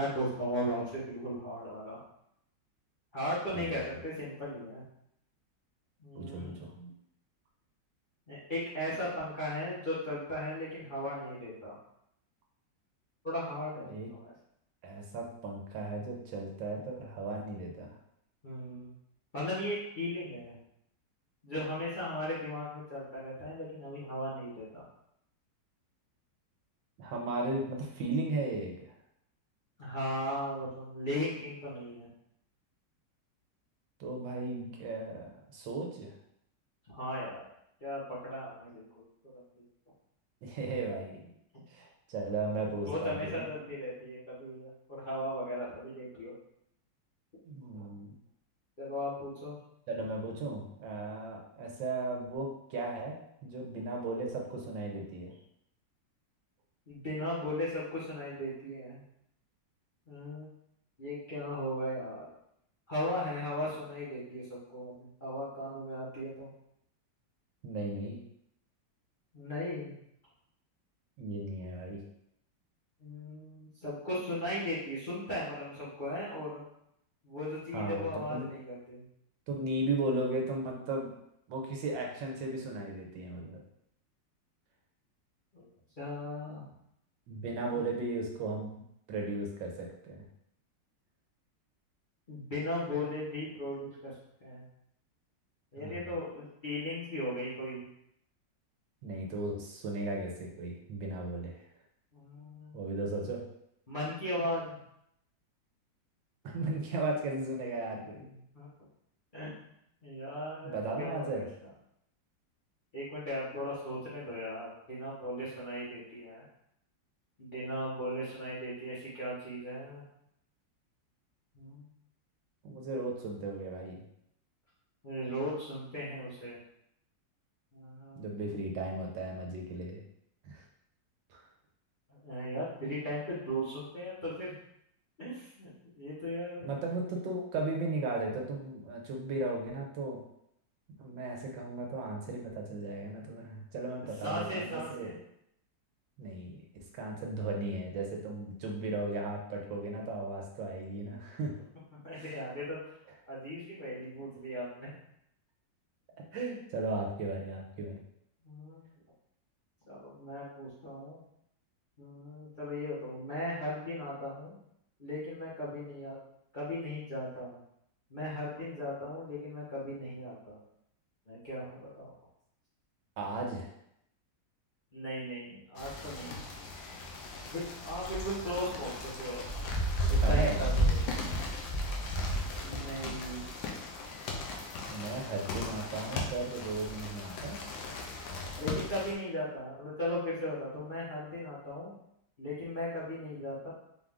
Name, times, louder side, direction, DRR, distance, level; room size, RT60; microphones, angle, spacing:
voice 1, 0.0-2.0 3.1-4.8 6.0-6.6 8.3-11.7 13.2-14.3 18.4-18.9 19.3-20.5 21.4-24.8 29.8-32.1 36.9-37.4 37.8-39.4 41.5-41.6 42.8-46.3 48.8-49.6 56.9-59.0 60.1-60.5 61.0-62.3 62.9-66.5 69.3-69.9 73.0-76.6 77.2-79.0 85.5-85.6 86.0-86.7 87.7-87.8 92.3-94.1 94.4-94.6 95.7-97.9 102.1-102.8 103.9-104.8 108.1-108.7 109.3-109.5 110.0-111.7 112.9-116.4 117.4-120.0 121.5-121.9 125.0-126.6 127.7-128.3 132.1-134.5 135.2-135.7 135.9-136.7 144.0-145.2 151.7-153.0 153.3-155.0 158.4-158.9 159.9-161.2 162.0-164.6 165.0-166.2 166.5-167.6 168.1-170.6 171.3-172.1 174.9-176.4 177.5-179.4 180.1-181.0 182.6-183.4 188.5-191.9 192.4-193.7, left 1 dB, 35° left, -9 dB, 0.9 m, -37 dB
voice 2, 3.5-4.0 6.1-6.9 13.9-14.1 14.8-18.0 27.0-28.9 34.0-36.1 40.4-41.2 41.7-43.5 47.4-48.1 49.9-55.3 67.6-68.2 71.2-72.0 77.7-78.5 79.5-81.1 81.5-83.6 87.3-90.2 95.8-96.2 99.0-101.6 102.7-103.4 106.4-108.3 110.6-111.4 122.6-124.0 128.2-130.0 130.4-130.6 131.3-131.4 136.6-140.2 141.0-145.1 146.2-146.6 146.9-151.6 152.1-152.3 156.2-157.9 173.2-173.7 176.2-176.3 180.2-180.6 184.9-187.8, right 2 dB, 80° right, 0 dB, 1.5 m, -36 dB
sound 1, 175.8-189.1, equal, 90° left, 1.4 m, -34 dB
4.6 x 2.5 x 3.5 m, 0.75 s
omnidirectional pair, 2.0 m